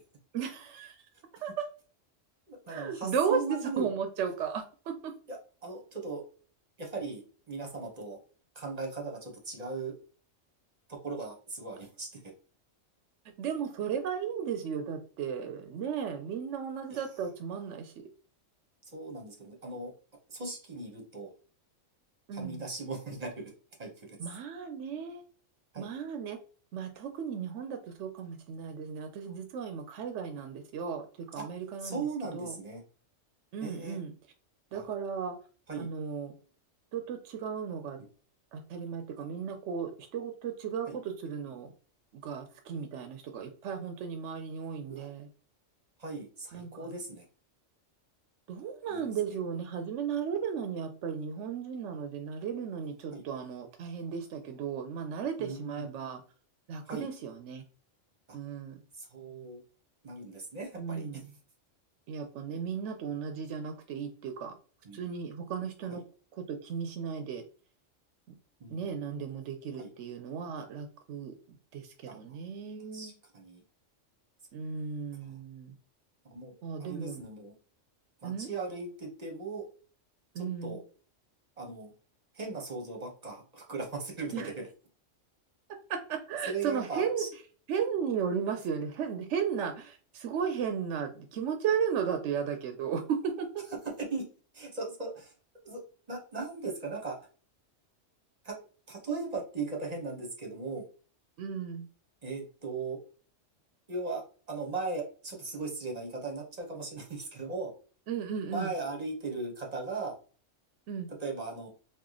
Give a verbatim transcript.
だから発どうしてそう想は多分、思っちゃうか。いや、あの、ちょっと、やはり皆様と考え方がちょっと違うところがすごいありまして。でもそれがいいんですよ。だってね、みんな同じだったらつまんないし。そうなんですけどね、あの、組織にいるとはみ出し物になるタイプです。まあね、はい、まあね。まあ特に日本だとそうかもしれないですね。私実は今海外なんですよ。というかアメリカなんですけど。そうなんですね。うんうん。えー、だから、はい、あの人と違うのが当たり前っていうか、みんなこう人と違うことするのが好きみたいな人がいっぱい本当に周りに多いんで。はい、最高ですね。どうなんでしょうね。初め慣れるのにやっぱり日本人なので慣れるのにちょっとあの大変でしたけど、まあ慣れてしまえば楽ですよね。はい、うん。そうなるんですね、やっぱり。うん、やっぱね、みんなと同じじゃなくていいっていうか、普通に他の人のこと気にしないで、ね、何でもできるっていうのは楽ですけどね。確かに。うん。あの、あれですね、もう。街歩いててもちょっと、うん、あの変な想像ばっか膨らませるのでそれその変変によりますよね。変変なすごい変な気持ち悪いのだと嫌だけどそうそうななんですか、なんかた例えばって言い方変なんですけども、うん、えっと要はあの前ちょっとすごい失礼な言い方になっちゃうかもしれないんですけども、うんうんうん、前歩いてる方が、うん、例えばあの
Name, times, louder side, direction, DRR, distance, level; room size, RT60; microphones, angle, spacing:
voice 1, 0.3-1.0 1.4-1.7 2.7-5.1 13.4-17.9 22.3-22.7 24.2-25.2 25.8-26.4 26.7-32.0 32.3-32.6 33.5-34.1 34.7-35.4 35.8-36.3 36.9-38.0 38.5-41.7 42.2-45.3 46.5-47.0 48.5-56.2 56.7-57.6 58.3-58.8 60.8-61.2 62.1-64.5 64.9-66.0 66.3-67.4 68.7-73.1 74.5-75.7 76.6-77.2 78.2-78.5 80.3-80.8 84.3-84.5 85.9-87.3 87.7-93.5 101.4-101.9 108.1-108.7 110.9-111.1, right 7 dB, 70° right, 6 dB, 0.9 m, -35 dB
voice 2, 2.5-3.9 5.3-6.2 6.8-8.2 8.6-10.0 10.9-12.2 16.9-17.0 18.9-19.9 20.3-21.3 22.3-23.5 23.8-24.2 25.7-25.9 31.4-31.5 31.8-32.8 33.6-34.0 34.7-34.8 35.7-35.9 40.9-41.0 44.9-45.1 46.0-47.2 48.9-49.1 53.1-53.2 55.4-55.9 56.9-57.1 59.0-59.6 60.0-61.1 64.8-65.0 65.9-66.0 68.6-69.0 69.8-69.9 72.1-72.4 72.9-73.6 75.2-75.3 76.2-77.5 78.2-79.7 80.4-80.8 81.6-81.9 82.3-84.7 86.5-87.3 94.0-94.2 94.5-95.3 95.6-95.8 96.1-97.2 98.4-98.6 98.9-100.8 102.2-103.0 103.9-107.7 108.5-110.1 111.2-111.7, right 3 dB, 35° right, 1 dB, 0.8 m, -38 dB
3.0 x 2.4 x 3.8 m, 0.39 s
omnidirectional pair, 1.3 m